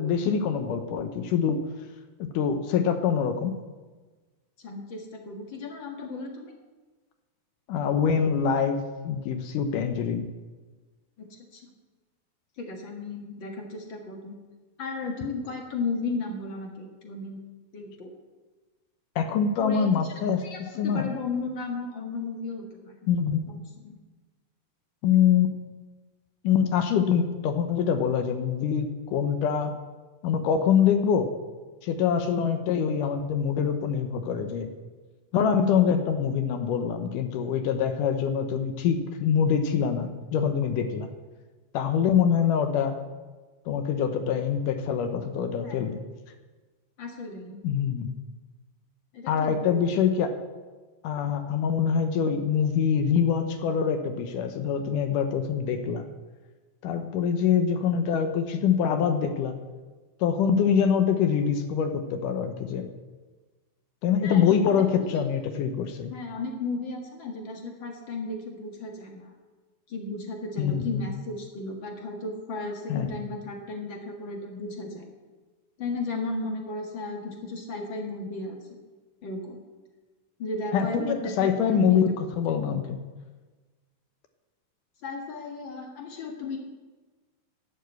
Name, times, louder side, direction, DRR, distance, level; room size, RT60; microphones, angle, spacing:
voice 1, 0.0-1.7 2.2-3.6 7.7-10.3 19.2-20.5 20.8-21.1 23.1-23.5 25.0-25.5 26.4-29.8 30.2-31.3 31.8-34.7 35.3-41.1 41.7-43.0 43.7-46.0 47.6-48.2 49.3-50.3 51.0-56.1 56.8-59.6 60.2-62.9 64.0-66.1 70.6-71.0 72.9-73.1 80.7-83.0, left 7 dB, 75° left, 7 dB, 2.2 m, -25 dB
voice 2, 4.6-6.5 11.2-11.7 12.6-14.3 14.8-17.4 17.7-18.1 19.6-19.8 20.4-22.9 23.5-24.0 45.6-45.8 47.0-47.6 49.1-49.8 64.2-64.8 66.1-69.3 69.9-75.0 75.8-78.6 79.2-79.6 80.4-82.0 85.0-86.6, left 3 dB, 45° left, 2 dB, 1.6 m, -35 dB
11.5 x 8.1 x 8.0 m, 1.3 s
omnidirectional pair, 4.1 m